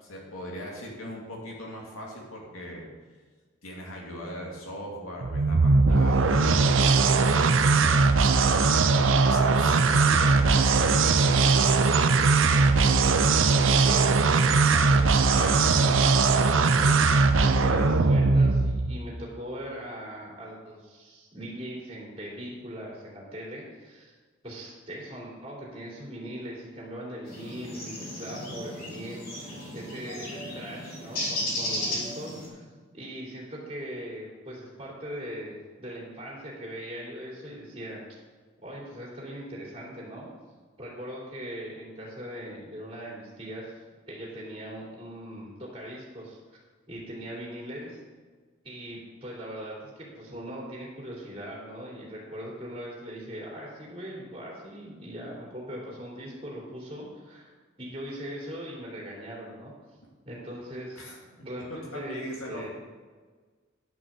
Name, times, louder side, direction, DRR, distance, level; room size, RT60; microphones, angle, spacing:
voice 1, 0.0-2.9 3.6-8.1 9.2-11.6 61.0-61.2 61.7-62.7, equal, 90° left, -1 dB, 2.7 m, -39 dB
sound 1, 5.2-19.0, right 4 dB, 70° right, 0.7 m, -20 dB
voice 2, 13.8-16.2 16.8-24.1 24.4-32.6 32.9-38.0 38.6-40.3 40.8-43.7 44.1-46.4 46.9-48.0 48.6-57.4 57.8-59.7 60.2-61.1 61.4-62.2 62.5-62.7, equal, 25° right, -4 dB, 3.1 m, -40 dB
sound 2, 27.3-32.5, left 1 dB, 45° left, 3.2 m, -34 dB
10.5 x 6.3 x 7.0 m, 1.5 s
head